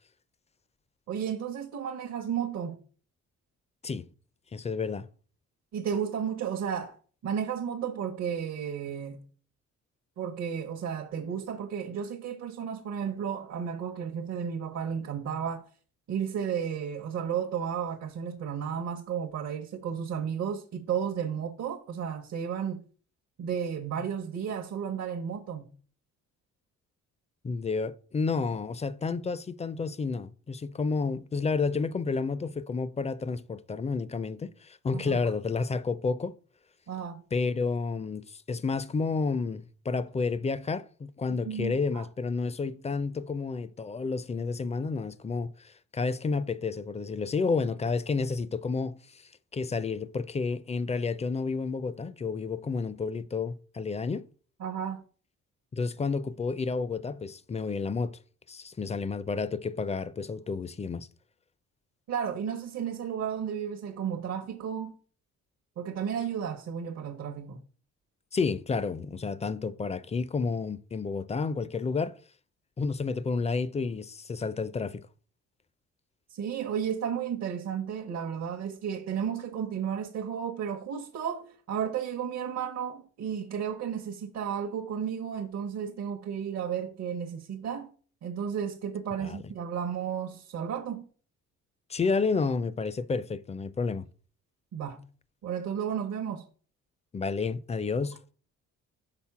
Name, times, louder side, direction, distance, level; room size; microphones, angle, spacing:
voice 1, 1.1-2.8 5.7-7.0 7.2-9.2 10.2-15.6 16.1-22.8 23.4-25.7 34.9-35.2 36.9-37.2 41.4-42.1 54.6-55.0 62.1-65.0 65.8-67.6 76.3-87.9 88.2-91.0 94.7-95.0 95.4-96.5, right 8 dB, 60° right, 0.9 m, -33 dB
voice 2, 4.5-5.1 27.4-36.3 37.3-49.0 49.5-54.3 55.7-58.2 58.5-61.1 68.3-72.2 72.8-75.0 89.2-89.4 91.9-94.1 97.1-98.2, left 4 dB, 20° left, 0.4 m, -30 dB
5.8 x 4.1 x 5.9 m
cardioid pair, 90°, 30 cm